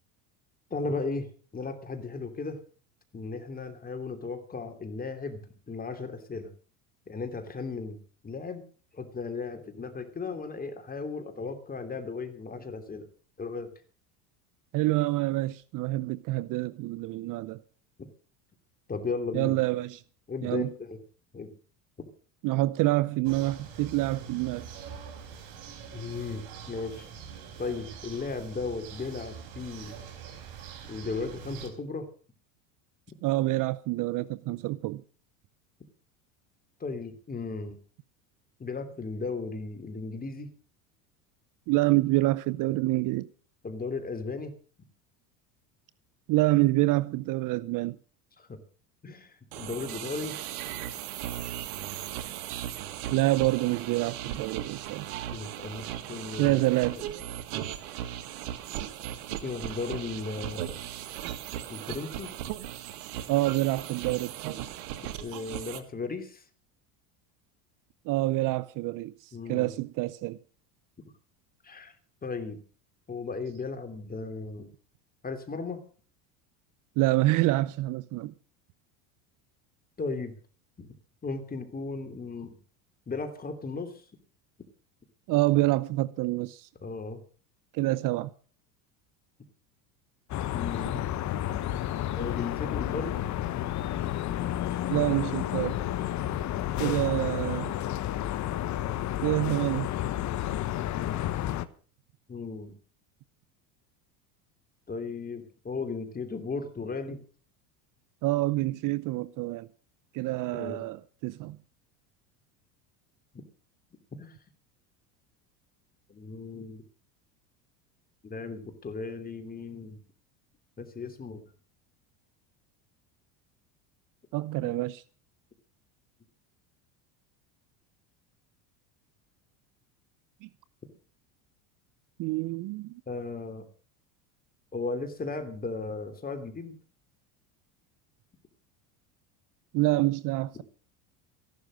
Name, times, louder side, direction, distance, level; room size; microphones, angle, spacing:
voice 1, 0.7-2.6 3.1-6.5 7.1-8.6 8.9-13.1 13.4-13.7 18.0-18.1 18.9-19.5 20.3-21.0 21.3-21.5 25.9-27.1 27.6-30.0 30.9-32.1 36.8-37.8 38.6-40.5 43.6-44.5 48.4-48.6 49.0-50.4 55.3-56.6 59.3-60.8 61.7-62.3 65.0-66.4 69.3-69.7 71.6-71.9 72.2-72.6 73.1-74.7 75.2-75.8 80.0-80.3 80.8-80.9 81.2-82.6 83.1-84.1 86.8-87.2 90.5-91.2 92.2-93.2 96.8-97.1 102.3-102.8 104.9-107.2 110.5-110.9 113.3-113.4 114.2-114.4 116.1-116.8 118.2-120.0 120.8-121.5 124.6-124.8 133.1-133.7 134.7-136.8 140.5-140.6, left 4 dB, 20° left, 2.9 m, -36 dB
voice 2, 14.7-17.6 19.3-20.0 20.4-20.7 22.4-24.7 33.2-35.0 41.7-43.3 46.3-48.0 53.1-55.1 56.4-57.0 63.3-64.7 68.1-70.4 77.0-78.3 85.3-86.7 87.7-88.3 94.9-95.8 96.8-97.7 99.2-99.9 108.2-109.7 110.1-111.6 124.3-125.0 130.4-130.5 132.2-133.0 139.7-140.6, right 18 dB, 45° right, 0.6 m, -27 dB
sound 1, 23.2-31.7, right 7 dB, 70° right, 4.5 m, -44 dB
sound 2, 49.5-65.8, right 11 dB, 85° right, 2.0 m, -37 dB
sound 3, 90.3-101.6, left 12 dB, 40° left, 1.1 m, -31 dB
15.0 x 12.0 x 6.3 m
supercardioid pair, 115°, 44 cm